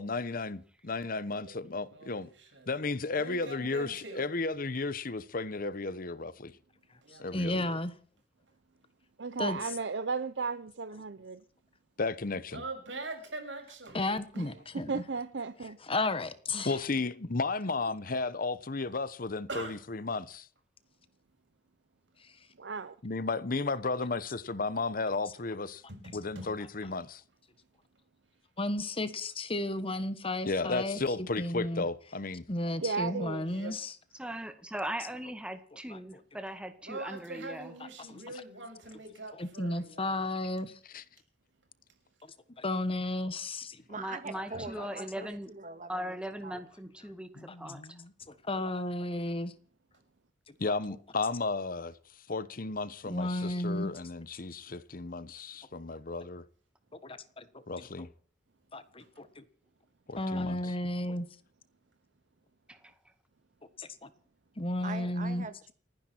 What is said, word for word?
ninety-nine, ninety-nine months. Well, you know, that means every other year, every other year she was pregnant every other year, roughly. Every yeah. Other year. Okay, That's... I'm at eleven thousand seven hundred. Bad connection. Oh, bad connection. Bad connection. All right. Well, see, my mom had all three of us within thirty-three months. Wow. Me, my, me, my brother, my sister, my mom had all three of us within thirty-three months. One six two one five. Yeah, that's still pretty quick, though. I mean, the two yeah, ones. So, so I only had two, but I had two well, under a year. Taking a five. Bonus. My my two are eleven are eleven months and two weeks apart. Five. Yeah, I'm I'm uh fourteen months from One. my sister, and then she's fifteen months from my brother, roughly. Fourteen Five. months. One. I I had.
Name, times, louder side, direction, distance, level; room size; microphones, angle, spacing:
voice 1, 0.0-2.3 2.7-6.5 7.2-7.6 12.0-12.6 16.6-20.4 23.1-25.8 26.1-27.2 30.4-32.4 40.9-41.0 47.4-48.1 50.6-51.9 52.3-56.4 57.7-58.1 60.1-60.6, left 3 dB, 50° left, 0.9 m, -34 dB
voice 2, 1.9-2.7 3.1-4.3 7.0-7.3 12.5-14.0 19.5-19.8 25.9-26.5 33.5-33.8 36.8-40.2 59.0-59.1, right 2 dB, 85° right, 6.6 m, -43 dB
voice 3, 7.3-7.9 9.4-9.6 13.9-15.0 15.9-16.8 28.6-31.9 32.5-33.9 35.9-36.0 39.4-40.7 42.6-43.8 44.8-44.9 48.3-49.5 50.7-50.8 53.1-53.9 57.0-58.1 58.7-59.0 60.2-61.3 63.8-64.1 64.6-65.5, left 1 dB, 30° left, 1.4 m, -33 dB
voice 4, 9.2-11.4 14.4-15.8 22.6-22.9 32.8-33.5, right 4 dB, 70° right, 0.7 m, -35 dB
voice 5, 34.1-37.7 44.0-45.5 45.9-47.8 62.7-62.9, equal, 5° right, 1.8 m, -39 dB
voice 6, 43.9-46.6 64.8-65.7, right 4 dB, 45° right, 2.1 m, -43 dB
29.5 x 10.5 x 4.5 m
head